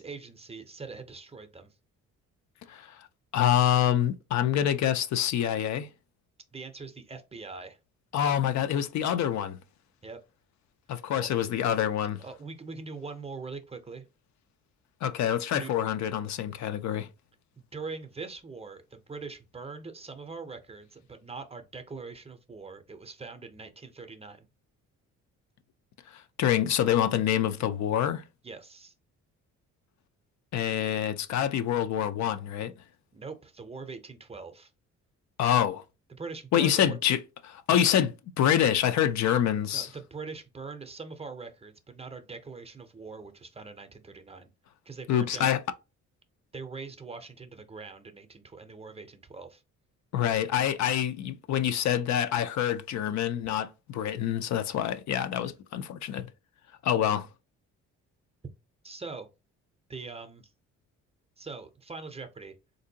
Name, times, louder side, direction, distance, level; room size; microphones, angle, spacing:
voice 1, 0.0-1.7 6.5-7.8 10.0-10.2 11.2-11.3 12.2-14.0 15.5-15.7 17.6-24.5 28.4-28.9 33.1-34.7 36.1-37.0 39.7-44.5 44.9-45.6 46.5-49.6 55.5-55.6 58.8-59.3 59.9-60.5 61.4-62.5, right 4 dB, 20° right, 0.6 m, -42 dB
voice 2, 3.3-5.9 8.1-9.6 10.9-12.2 15.0-17.1 26.1-28.2 30.5-32.7 35.4-35.8 36.5-39.9 45.1-45.6 50.1-56.3 56.8-57.3, left 10 dB, 65° left, 0.5 m, -26 dB
3.6 x 2.6 x 2.7 m
cardioid pair, 90°, 30 cm